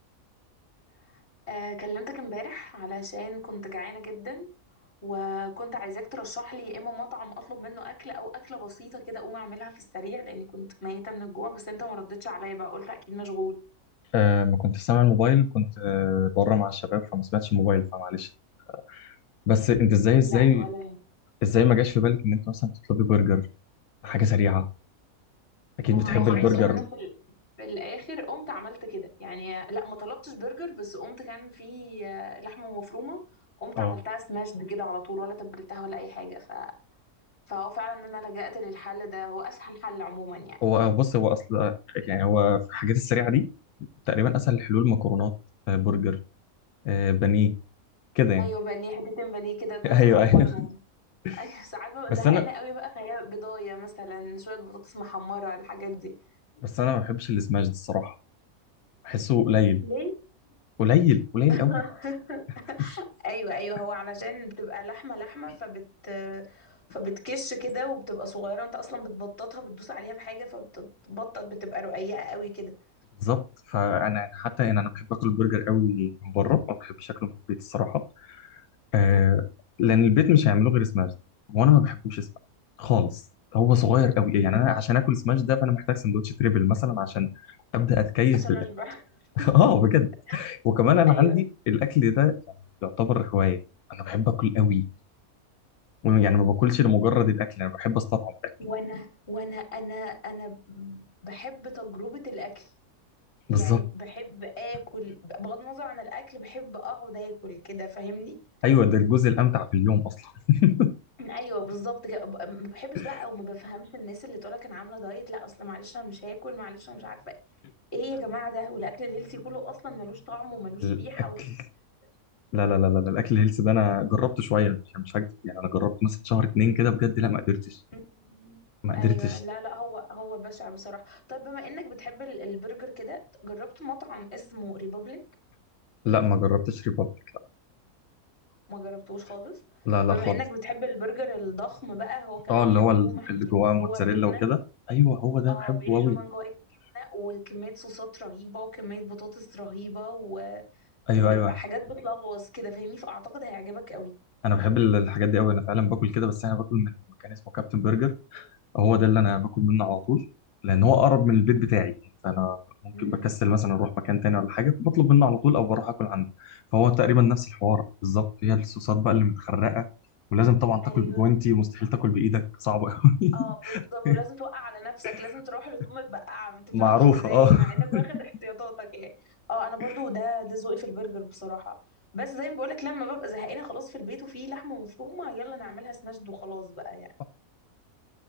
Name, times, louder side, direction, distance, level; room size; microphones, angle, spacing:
voice 1, 1.5-4.5 5.0-13.6 20.3-21.0 25.8-27.1 27.6-33.2 33.6-36.7 37.5-40.6 48.4-50.8 51.4-56.1 59.8-60.1 61.5-72.7 79.0-79.3 84.3-84.7 88.3-89.0 89.4-89.5 90.3-90.4 91.1-91.4 98.6-102.7 103.5-108.4 111.2-117.3 117.9-121.4 128.2-128.6 128.9-135.2 138.7-139.6 140.1-144.4 145.5-146.5 146.9-150.6 151.1-154.1 162.9-163.3 170.8-171.3 173.3-179.1 179.5-181.7 182.1-187.1, left 2 dB, 45° left, 2.8 m, -36 dB
voice 2, 14.1-18.3 18.9-19.2 19.5-20.7 21.4-23.5 24.0-24.7 25.8-26.9 33.8-33.9 40.6-43.5 44.1-45.3 45.7-46.2 46.8-47.5 48.2-48.5 49.8-50.7 51.2-51.5 52.1-52.5 56.6-58.1 59.0-59.8 60.8-61.8 62.8-62.9 73.2-73.4 73.7-78.6 78.9-79.4 79.8-81.1 81.5-82.3 82.8-83.2 83.5-88.7 89.4-92.4 92.8-93.6 93.9-94.8 96.0-98.5 103.5-103.8 108.6-110.9 112.9-113.1 120.8-121.5 122.5-127.8 128.8-129.4 136.0-137.1 139.9-140.4 142.5-144.6 144.9-146.2 151.1-151.5 154.4-156.9 157.2-158.5 158.7-160.2 160.6-161.9 162.2-162.6 163.0-169.9 170.3-174.2 175.0-175.3 176.7-178.2 179.8-179.9, left 9 dB, 85° left, 1.2 m, -23 dB
9.9 x 8.2 x 2.6 m
omnidirectional pair, 1.5 m